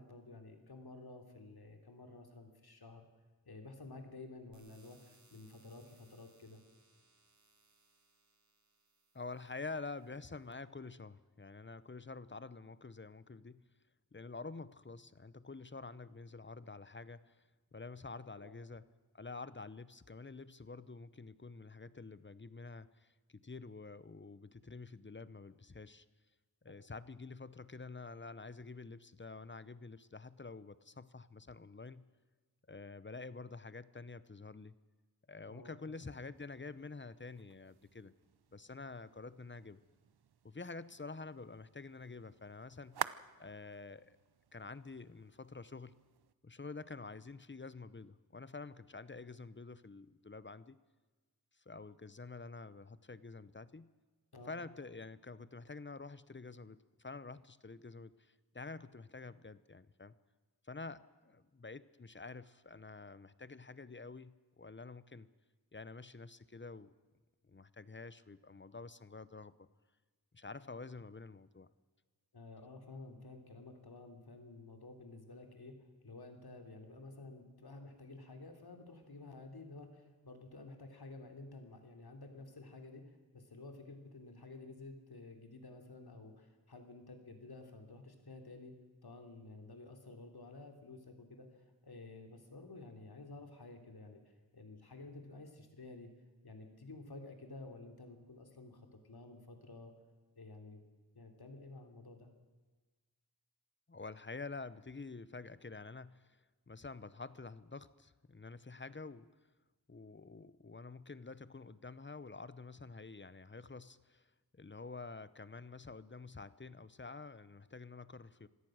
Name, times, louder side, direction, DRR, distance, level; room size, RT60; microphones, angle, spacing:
voice 1, 0.0-3.0 3.4-6.6 18.4-18.7 35.5-36.1 54.3-54.6 72.3-75.7 76.0-88.7 89.0-96.1 96.4-99.9 100.4-100.8 101.1-102.3, left 2 dB, 75° left, 5 dB, 3.2 m, -52 dB
sound 1, 4.5-10.5, right 3 dB, 50° right, 2.9 m, -70 dB
voice 2, 9.1-13.7 14.1-17.4 17.7-18.8 19.1-26.0 26.6-32.1 32.7-34.7 35.3-38.1 38.5-39.8 40.4-43.0 43.4-44.2 44.5-45.9 46.4-50.8 51.6-53.9 54.5-60.1 60.6-65.3 65.7-66.9 67.4-69.7 70.3-71.7 103.9-109.3 109.9-118.5, left 3 dB, 30° left, 16 dB, 0.9 m, -48 dB
sound 2, 36.3-46.3, right 8 dB, 80° right, 0.7 m, -50 dB
26.0 x 17.0 x 6.4 m, 1.3 s
wide cardioid pair, 75°, 38 cm